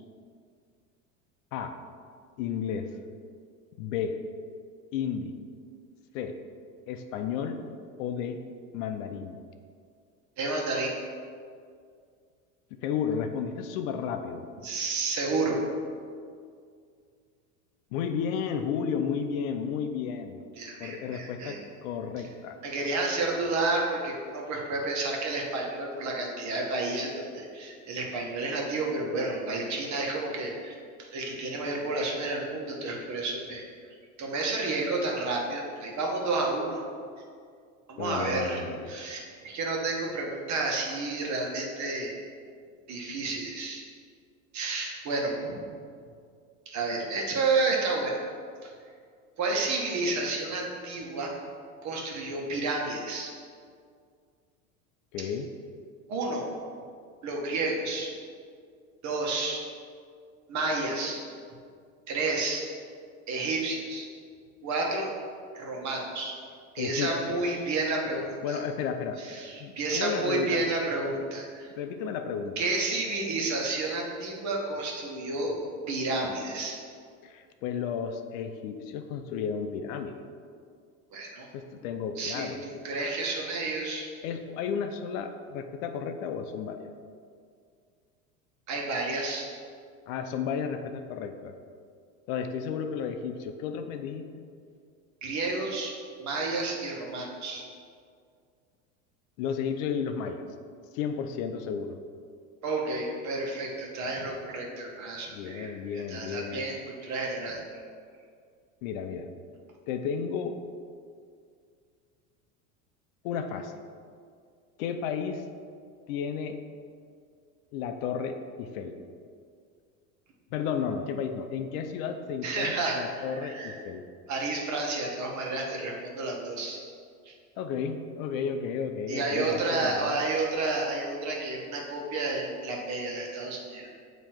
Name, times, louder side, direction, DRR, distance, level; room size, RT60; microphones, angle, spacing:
voice 1, 2.4-2.9 3.8-4.2 4.9-5.4 6.1-6.4 6.9-7.6 8.0-8.4 8.7-9.4 12.8-14.5 17.9-20.4 20.8-22.6 38.0-38.9 55.1-55.5 66.8-67.4 68.4-69.2 69.6-70.7 71.8-72.6 77.2-80.3 81.5-82.6 84.2-86.9 90.1-91.5 92.3-94.3 99.4-100.4 100.9-102.0 105.3-106.6 108.8-109.3 109.9-110.6 113.2-113.7 114.8-115.4 116.1-116.6 117.7-119.0 120.5-124.0 127.6-130.2, left 7 dB, 65° left, 7 dB, 0.6 m, -33 dB
voice 2, 10.4-10.9 14.6-15.6 20.6-21.6 22.6-33.6 34.2-36.8 37.9-42.2 42.9-43.8 44.5-45.7 46.7-48.2 48.6-48.7 49.4-51.3 51.8-53.3 56.1-56.5 57.2-58.1 59.0-59.6 60.5-61.2 62.1-62.6 63.3-64.1 64.6-65.1 65.5-66.4 66.7-68.6 69.2-71.7 72.6-75.5 75.9-76.8 81.1-81.5 82.2-84.1 88.7-89.5 95.2-95.9 96.2-97.6 102.6-107.8 122.4-123.8 124.3-126.8 127.2-127.3 129.1-133.9, right 3 dB, 40° right, -1 dB, 1.3 m, -31 dB
7.4 x 3.0 x 4.4 m, 2.2 s
supercardioid pair, 105°, 43 cm